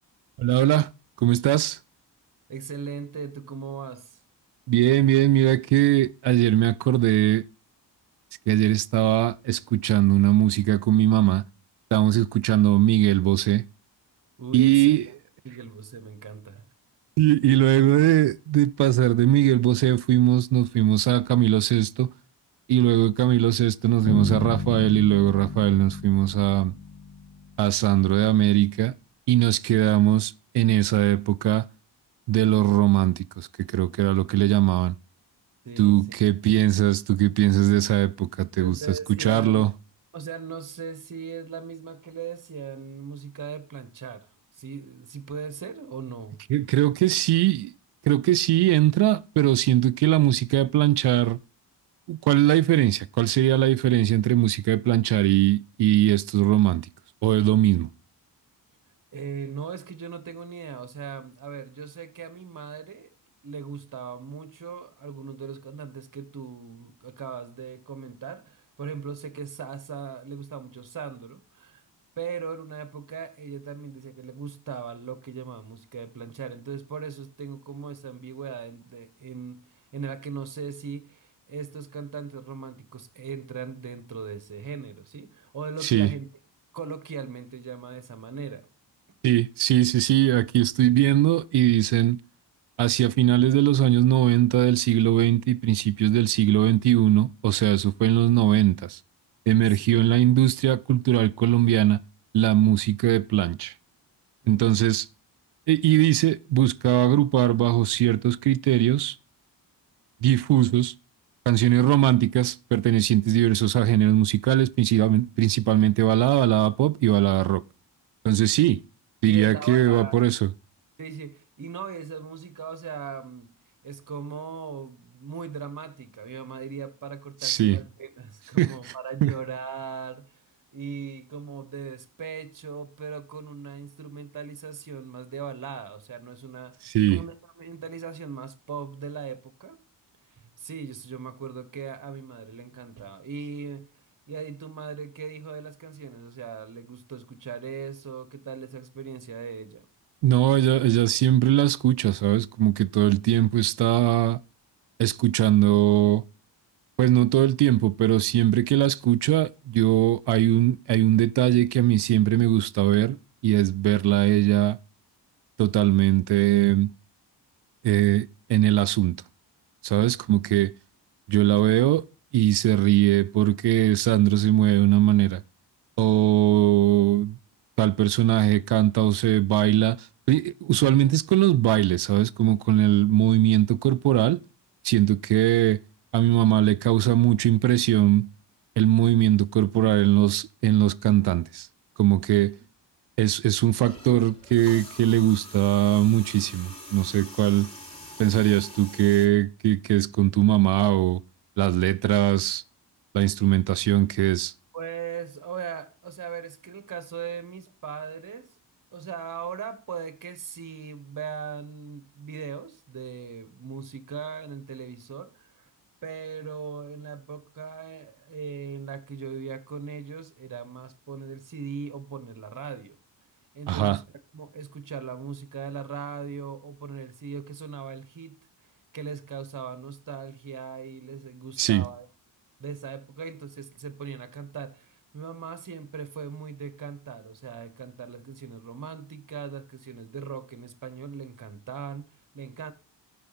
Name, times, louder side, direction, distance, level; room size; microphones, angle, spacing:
voice 1, 0.4-0.9 1.2-1.8 4.7-7.4 8.5-11.4 11.9-13.7 14.5-15.0 17.2-22.1 22.7-26.7 27.6-28.9 29.3-31.7 32.3-35.0 35.8-38.8 39.2-39.7 46.5-47.7 48.1-51.4 52.1-56.9 57.2-57.9 85.8-86.1 89.2-92.2 92.8-99.0 99.5-102.0 102.3-103.7 104.5-105.1 105.7-109.2 110.2-110.9 111.5-117.6 118.2-118.8 119.2-120.5 127.4-127.8 128.6-128.9 129.2-129.3 136.8-137.2 150.2-154.4 155.0-156.2 157.0-163.2 163.4-164.8 165.6-166.9 167.8-169.2 169.8-170.7 171.3-172.0 172.3-175.4 176.0-177.4 177.8-184.4 184.8-185.8 186.1-188.3 188.8-191.7 192.0-192.5 193.2-197.7 198.2-201.2 201.6-202.6 203.1-204.5 223.7-224.0 231.6-231.8, right 14 dB, 65° right, 0.5 m, -20 dB
voice 2, 2.5-4.2 14.4-15.2 15.4-16.7 35.6-36.0 38.6-39.6 40.1-46.4 59.1-63.1 63.4-71.8 72.2-79.6 79.9-86.3 86.7-88.7 99.7-100.0 104.4-104.8 119.3-120.2 121.0-123.5 123.8-130.4 130.7-136.8 137.1-139.8 140.6-143.9 144.3-149.9 192.6-192.7 204.7-208.5 208.9-215.7 216.0-223.0 223.5-224.0 224.3-228.4 228.9-232.1 232.6-242.7, right 7 dB, 45° right, 1.3 m, -38 dB
Bass guitar, 24.0-27.8, left 4 dB, 60° left, 2.5 m, -32 dB
sound 1, 193.8-199.3, left 1 dB, 15° left, 5.5 m, -44 dB
15.0 x 5.8 x 4.2 m
cardioid pair, 60°, 44 cm